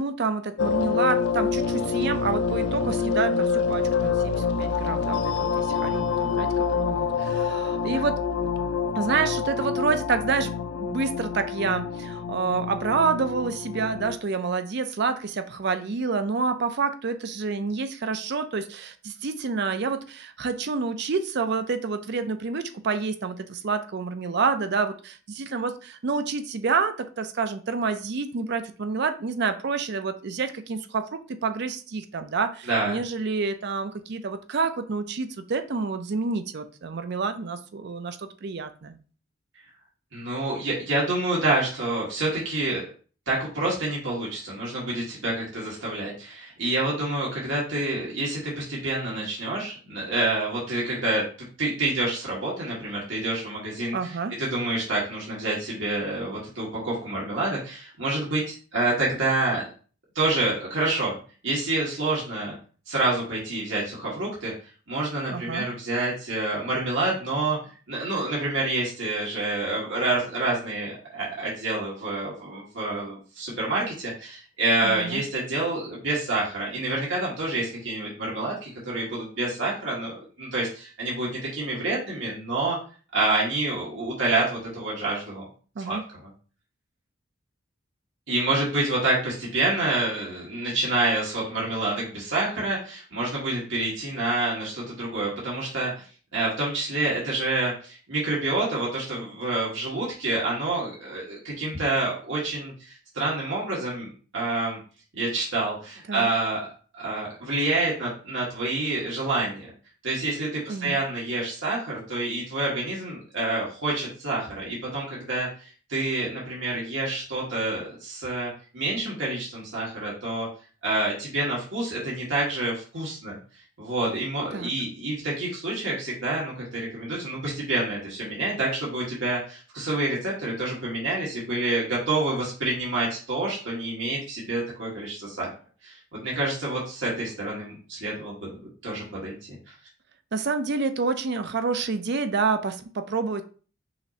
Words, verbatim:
Ну, там вот этот мармелад, там чуть-чуть съем, а вот по итогу съедаю там всю пачку, там семьдесят пять грамм, да, вот это вот, если харинку там брать какую-нибудь. И вот, знаешь, вот это вот вроде так, знаешь, быстро так я э, обрадовала себя, да, что я молодец, сладко себя похвалила, ну а по факту это же не есть хорошо, то есть действительно я вот хочу научиться вот эту вот вредную привычку поесть там вот этого сладкого мармелада, да, вот действительно вот научить себя, так, так скажем, тормозить, не брать этот мармелад, не знаю, проще вот взять какие-нибудь сухофрукты и погрызть их там, да, Да. нежели там какие-то, вот как вот научиться вот этому вот заменить вот э, мармелад на, су- на что-то приятное. Ну, я я думаю, да, что все таки так вот просто не получится. Нужно будет себя как-то заставлять. И я вот думаю, когда ты если ты постепенно начнешь, н э, вот ты когда т ты ты идешь с работы, например, ты идешь в магазин, и Ага. ты думаешь: "Так, нужно взять себе вот эту упаковку мармелада". Может быть, э, тогда тоже хорошо, если сложно сразу пойти и взять сухофрукты, можно, Ага. например, взять, э, мармелад, но Н ну, например, есть, э, же, э, раз разные о отделы в в в в супермаркете. Э, Ага. Есть отдел без сахара, и наверняка там тоже есть какие-нибудь мармеладки, которые будут без сахара. Ну ну, то есть они будут не такими вредными, но, а, они у утолят вот эту вот жажду Ага. сладкого. И, может быть, вот так постепенно, э, начиная с вот мармеладок без сахара, можно будет перейти на на что-то другое. Потому что, э, в том числе, это же микробиота, вот то, что в в желудке, оно, э, каким-то очень странным образом, ам, я читал, Так, а, а, влияет на на твои желания. То есть, если ты понимаю. постоянно ешь сахар, то и твой организм, э, хочет сахара. И потом, когда ты, например, ешь что-то с меньшим количеством сахара, то, э, тебе на вкус это не так же вкусно. Вот, и мо Так. и и в таких случаях всегда, ну, как-то рекомендуется, ну, постепенно это все менять так, чтобы у тебя вкусовые рецепторы тоже поменялись и были готовы воспринимать то, что не имеет в себе такое количество сахара. Вот мне кажется, вот с этой стороны, м, следовало бы тоже подойти. На самом деле это очень хорошая идея, да, пос попробовать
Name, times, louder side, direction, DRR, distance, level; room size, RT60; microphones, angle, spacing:
voice 1, 0.0-8.2 8.9-10.5 10.8-39.0 53.9-54.4 65.3-65.7 74.8-75.2 85.8-86.0 106.1-106.3 110.7-111.0 124.5-124.7 140.3-143.4, right 4 dB, 60° right, 10 dB, 0.5 m, -28 dB
sound 1, 0.6-14.2, left 6 dB, 60° left, 0.4 m, -26 dB
voice 2, 32.7-33.0 40.1-42.8 43.3-59.6 60.1-61.1 61.4-62.5 62.9-64.5 64.9-67.6 67.9-82.8 83.1-85.5 85.8-86.3 88.3-96.0 96.3-104.8 105.1-106.7 107.0-109.7 110.0-120.5 120.8-123.4 123.8-135.5 135.8-139.7, right 2 dB, 75° right, -6 dB, 1.6 m, -28 dB
5.7 x 3.1 x 2.8 m, 0.39 s
head